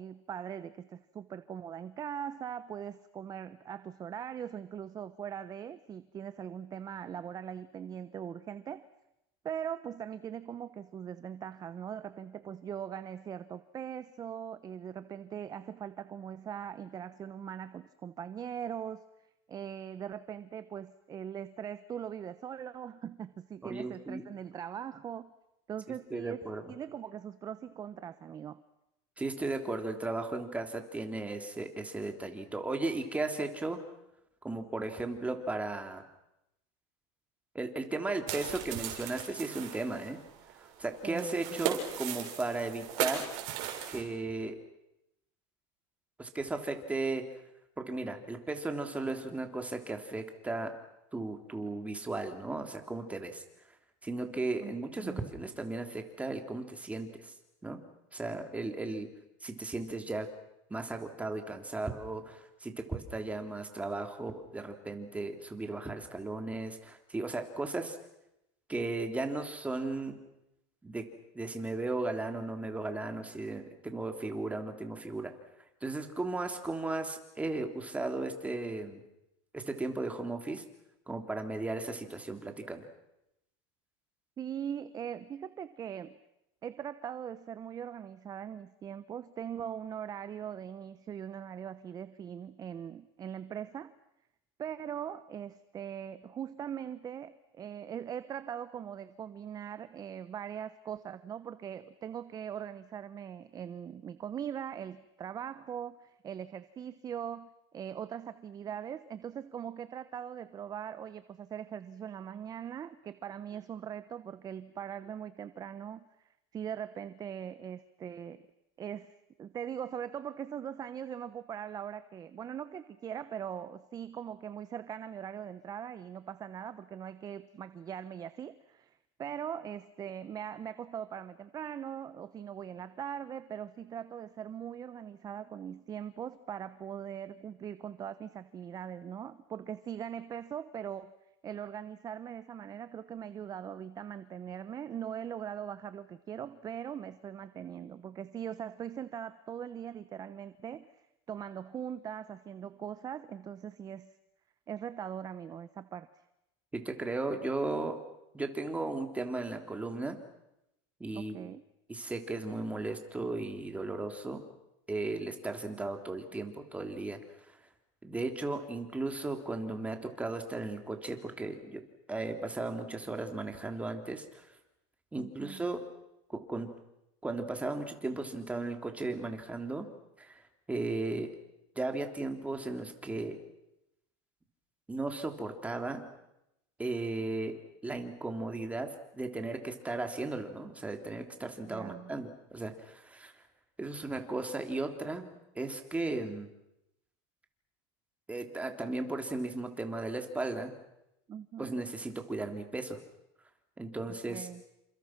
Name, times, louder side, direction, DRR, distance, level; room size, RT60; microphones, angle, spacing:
voice 1, 0.0-8.9 9.4-19.0 19.5-25.3 25.7-28.6 41.0-41.6 54.6-55.3 84.4-86.2 86.6-93.9 94.6-118.4 118.8-141.1 141.4-150.9 151.3-154.1 154.7-156.2 161.1-161.6 175.2-175.7 191.6-192.1 201.3-201.7 204.3-204.6, right 9 dB, 25° right, 14 dB, 1.0 m, -41 dB
voice 2, 23.6-24.2 26.1-26.7 29.2-33.8 34.4-36.0 37.6-40.2 40.6-43.3 43.9-44.6 46.2-47.2 47.8-50.7 51.1-53.4 54.0-57.3 57.6-57.8 58.1-59.1 59.4-60.3 60.7-68.0 68.7-70.2 70.8-71.1 71.3-75.3 75.8-79.0 79.5-80.6 81.1-82.8 156.7-158.0 158.3-160.2 161.0-161.5 161.9-164.4 164.9-167.2 168.0-171.8 172.1-174.5 175.1-175.8 176.3-176.7 177.2-179.9 180.2-180.4 180.7-181.3 181.8-183.4 184.9-186.0 186.8-187.6 187.8-193.3 193.8-196.5 198.3-200.7 201.6-203.0 203.8-204.5, right 2 dB, 10° right, 5 dB, 3.5 m, -36 dB
sound 1, 38.3-44.0, right 10 dB, 60° right, 6.5 m, -37 dB
30.0 x 28.0 x 6.1 m, 0.87 s
supercardioid pair, 135°, 14 cm